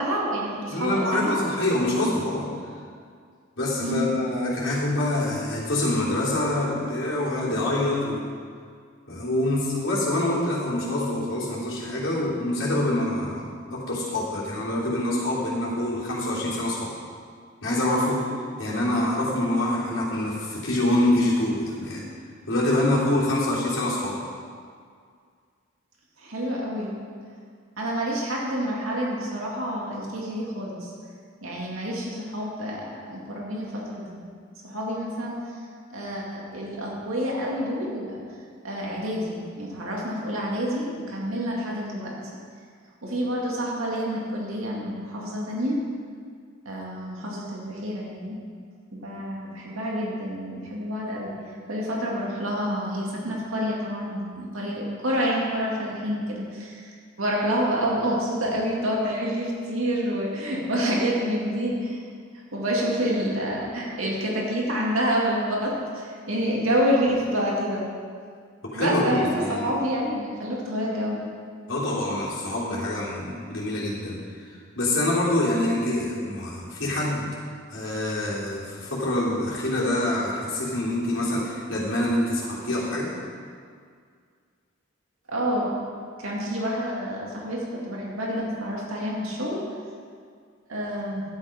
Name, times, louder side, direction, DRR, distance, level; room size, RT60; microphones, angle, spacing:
voice 1, 0.0-1.3 3.8-4.1 18.7-19.2 26.2-26.9 27.8-30.9 31.4-34.2 34.6-35.4 35.9-38.2 38.6-42.2 43.0-45.8 46.7-48.3 48.9-51.3 51.7-56.9 57.2-62.0 62.5-67.8 68.7-71.2 85.3-85.8 86.2-89.6 90.7-91.2, equal, 85° right, -3 dB, 2.4 m, -28 dB
voice 2, 0.7-2.5 3.6-8.2 9.1-16.9 17.6-18.3 18.6-22.0 22.5-24.2 68.7-69.8 71.7-74.1 74.7-77.3 77.7-83.1, left 1 dB, 70° left, -7 dB, 3.4 m, -25 dB
12.0 x 8.5 x 5.2 m, 2.1 s
head